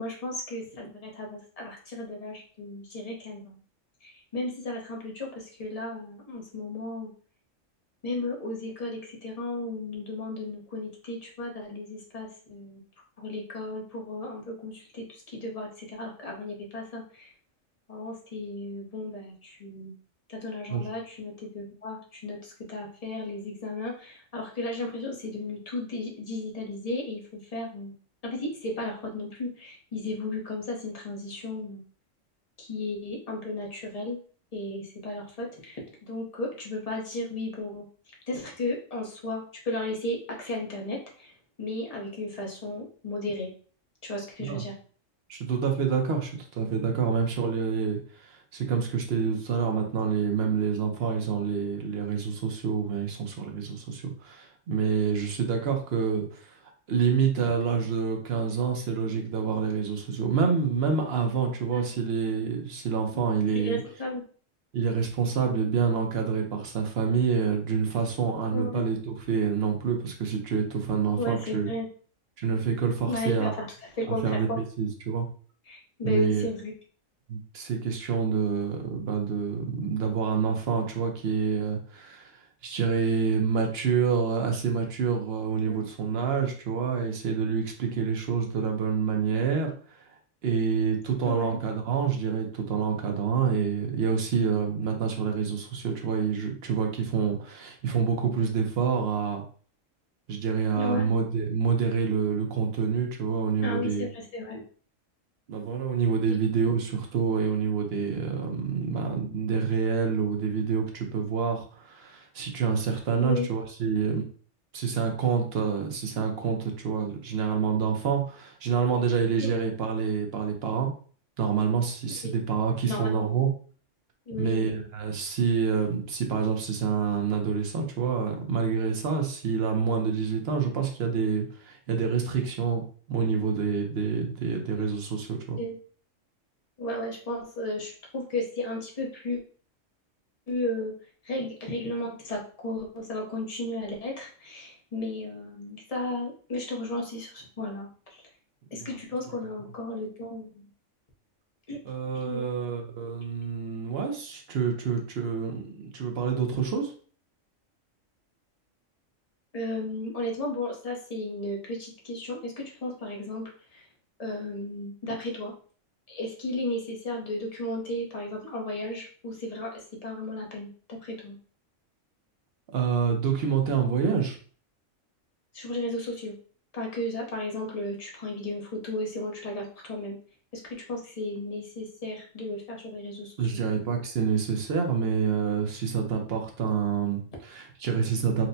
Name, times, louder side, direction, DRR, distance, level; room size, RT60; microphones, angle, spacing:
voice 1, 0.0-3.6 4.0-7.1 8.0-12.8 13.2-17.3 17.9-19.9 20.3-27.9 28.2-31.8 32.6-34.2 34.5-37.9 38.3-43.5 44.0-44.7 61.7-61.8 63.1-63.2 63.5-64.2 68.5-68.9 71.2-71.9 73.1-73.7 73.9-74.6 75.7-76.7 85.7-85.8 87.8-87.9 91.3-91.6 100.8-101.1 103.6-104.6 113.2-113.5 119.4-119.5 122.2-122.3 122.8-123.3 124.3-124.8 135.6-135.8 136.8-139.4 140.5-140.9 141.2-148.2 148.7-150.7 151.7-151.8 152.1-152.5 159.5-163.9 164.2-165.5 166.1-171.4 175.5-176.3 176.7-180.2 180.7-183.5, left 1 dB, 35° left, -1 dB, 0.8 m, -34 dB
voice 2, 45.3-56.6 56.9-63.8 64.7-71.7 72.4-73.5 74.2-75.3 76.0-76.4 77.3-82.3 82.6-90.0 90.4-99.4 100.3-104.1 105.5-114.2 114.7-120.9 121.4-123.5 124.4-135.6 148.8-149.0 151.8-156.9 172.7-174.4 183.4-188.5, right 6 dB, 55° right, 2 dB, 0.9 m, -27 dB
4.2 x 2.1 x 2.6 m, 0.43 s
omnidirectional pair, 1.3 m